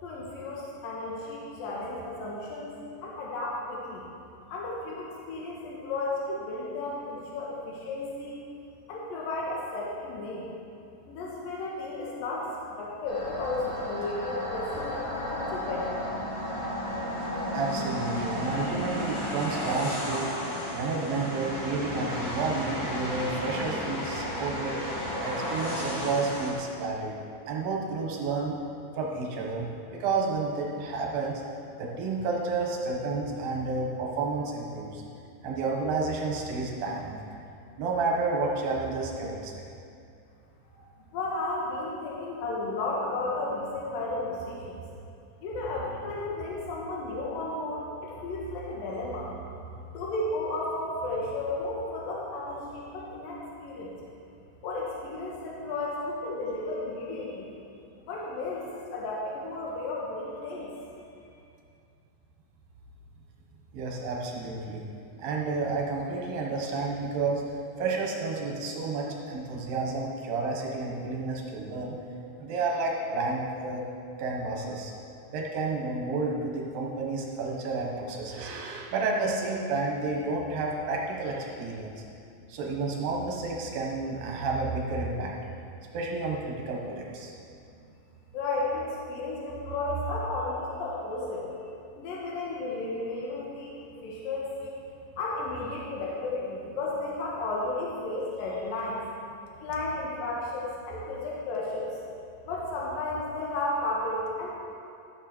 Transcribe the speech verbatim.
to infuse energy, challenge assumptions, and adapt quickly. And a few experienced employees to build them, ensure efficiency, and provide a safety net. This way, the team is not just productive but also innovative, resilient, and future ready. Absolutely. And ultimately, it comes down to management by creating an environment where freshers feel supported and experienced employees feel valued. And both groups learn from each other. Because when that happens, the team culture strengthens and uh, performance improves, and the organization stays dynamic, no matter what challenges can be faced. Well, I've been thinking a lot about our recent hiring decisions. You know, every time we bring someone new on board, it feels like a dilemma. Do we go after a fresher who are full of energy but inexperienced, or experienced employees who can deliver immediately, but may resist adapting to a way of doing things? Yes, absolutely. And uh, I completely understand because freshers comes with so much enthusiasm, curiosity, and willingness to learn. They are like blank uh, canvases that can mold to the company's culture and processes. But at the same time, they don't have practical experience. So even small mistakes can have a bigger impact, especially on critical projects. Right, experienced employees are almost the opposite. They bring reliability, efficiency, and immediate productivity because they have already faced deadlines, client interactions, and project pressures. But sometimes they have habit and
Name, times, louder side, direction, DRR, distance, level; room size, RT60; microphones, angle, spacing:
voice 1, 0.0-2.7 3.0-4.0 4.5-8.4 8.9-10.4 11.1-15.9 40.7-40.8 41.1-44.8 45.4-49.3 49.9-53.9 54.6-57.5 58.1-60.7 87.6-87.8 88.3-91.5 92.0-93.7 94.0-94.7 95.2-99.0 99.6-101.9 102.5-104.5, left 2 dB, 80° left, -4 dB, 3.0 m, -33 dB
sound 1, 13.1-26.5, equal, 50° left, 2.6 m, -33 dB
voice 2, 17.5-20.3 20.7-24.7 25.2-27.2 27.5-28.6 29.0-31.4 31.8-35.0 35.4-37.2 37.8-39.6 63.7-64.8 65.2-72.0 72.4-73.8 74.2-74.9 75.3-82.0 82.5-85.3 85.9-87.3, right 3 dB, 80° right, -1 dB, 3.1 m, -31 dB
14.0 x 6.8 x 4.5 m, 2.5 s
omnidirectional pair, 4.1 m